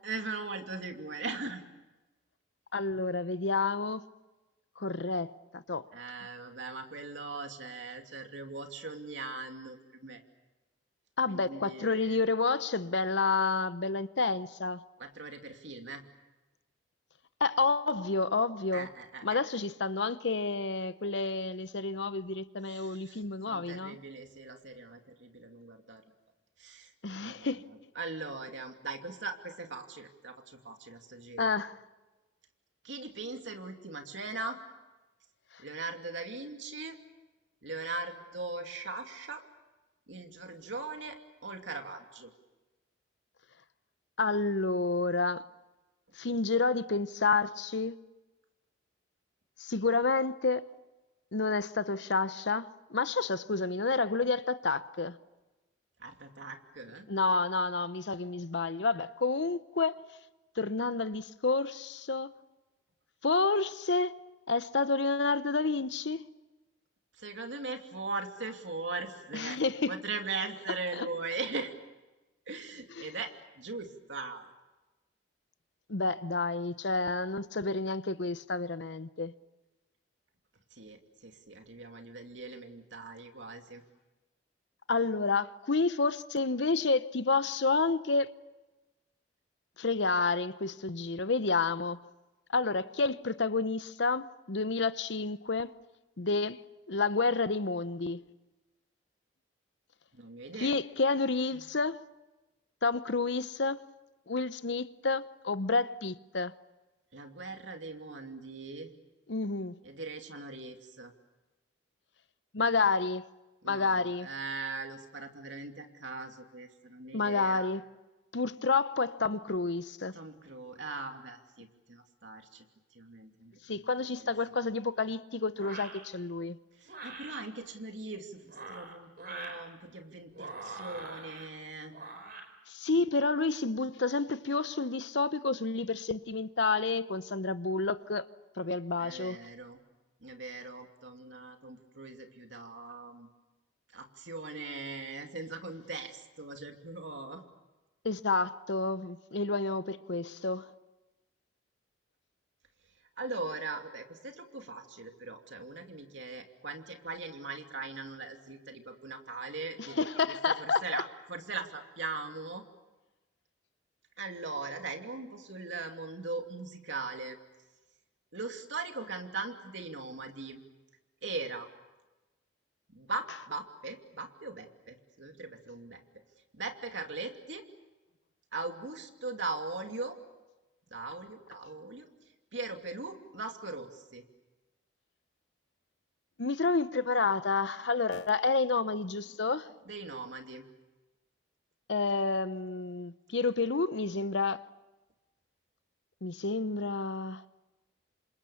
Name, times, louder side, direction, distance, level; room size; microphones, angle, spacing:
voice 1, 0.0-1.6 5.9-10.2 11.3-12.2 15.0-16.0 18.7-19.4 22.7-26.0 26.6-31.5 32.8-34.6 35.6-37.0 37.6-39.4 40.1-41.2 41.4-42.3 56.0-57.1 67.2-69.6 69.9-71.7 72.5-73.3 73.6-74.5 80.7-83.8 100.1-100.7 101.5-101.6 107.1-108.9 109.8-111.1 113.6-117.7 120.1-122.6 122.9-124.6 126.8-132.0 139.0-139.8 140.2-143.3 143.9-147.4 153.2-162.6 164.2-167.4 168.3-170.6 171.2-171.7 172.9-176.0 176.5-177.6 178.5-180.2 180.9-182.1 182.5-184.2 189.9-190.7, right 3 dB, 85° right, 2.8 m, -40 dB
voice 2, 2.7-4.0 4.8-5.8 11.2-14.8 17.4-18.9 19.2-24.0 27.0-27.7 31.4-31.8 44.2-45.4 46.2-48.0 49.6-50.7 51.3-55.2 57.1-60.0 60.6-62.3 63.2-64.2 64.5-66.2 69.3-69.9 71.0-71.1 73.0-73.1 75.9-79.3 84.9-88.3 89.8-92.0 92.5-95.7 96.2-98.2 100.6-102.0 102.8-103.8 104.3-106.5 109.3-109.8 112.5-113.3 113.6-114.3 117.1-117.8 118.3-120.1 123.7-126.6 132.7-138.3 138.6-139.4 148.0-150.7 159.8-161.0 186.4-189.7 191.9-194.6 196.2-197.4, left 4 dB, 75° left, 0.9 m, -29 dB
sound 1, 125.6-126.0 126.8-127.4 128.4-129.6 130.3-131.4 131.9-132.5, right 3 dB, 50° right, 4.7 m, -43 dB
28.5 x 26.5 x 7.1 m
head